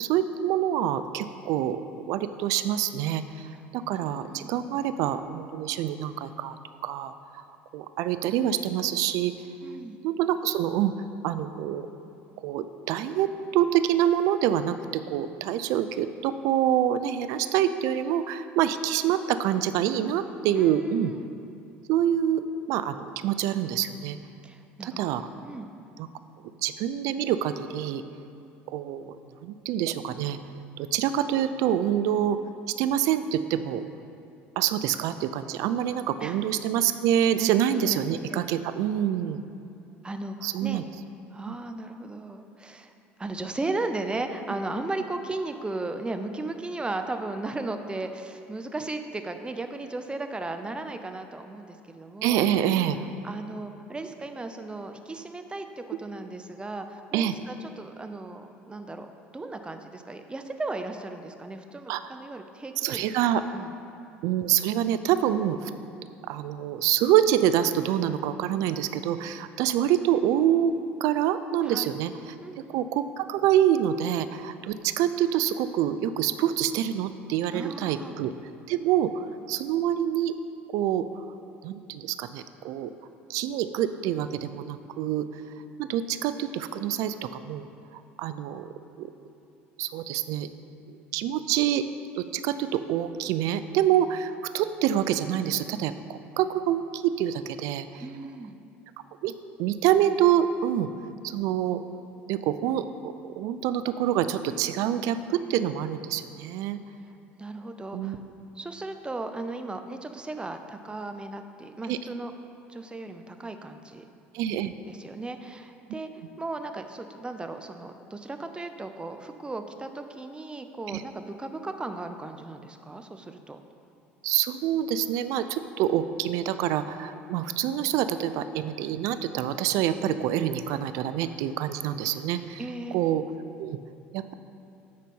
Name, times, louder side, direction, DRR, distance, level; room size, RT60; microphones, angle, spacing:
voice 1, 0.0-7.4 7.7-9.3 10.0-10.9 11.2-11.9 12.4-21.1 21.9-24.2 24.8-25.3 26.0-26.1 26.6-28.0 28.7-29.2 29.4-30.4 30.8-32.4 32.7-33.8 34.6-39.4 40.4-40.8 41.4-41.5 52.2-53.0 57.1-57.3 61.9-62.0 62.8-63.4 64.2-65.7 66.3-70.8 71.0-78.3 78.7-80.3 80.7-81.2 81.6-82.9 83.3-85.4 85.8-87.7 87.9-88.7 89.0-89.1 89.8-90.5 91.1-91.8 92.1-98.0 99.2-99.3 99.6-100.9 101.2-101.8 102.3-106.8 107.9-108.2 111.9-112.0 114.3-114.7 120.9-121.0 124.2-132.6 132.9-133.2 133.6-133.8 134.1-134.3, right 10 dB, 65° right, 12 dB, 0.4 m, -26 dB
voice 2, 4.3-4.8 9.6-10.0 20.6-21.3 24.4-25.1 25.4-25.8 36.2-36.4 37.4-37.5 37.8-38.5 40.0-40.8 41.3-42.9 43.2-52.5 53.2-63.1 63.5-63.7 71.6-71.9 72.4-72.7 77.5-78.1 98.0-98.6 107.0-107.1 107.4-108.2 108.6-112.3 112.7-114.0 114.9-123.6 132.6-133.0, right 2 dB, 15° right, 7 dB, 0.6 m, -36 dB
9.3 x 4.2 x 5.4 m, 2.7 s
hypercardioid pair, 70°, 6 cm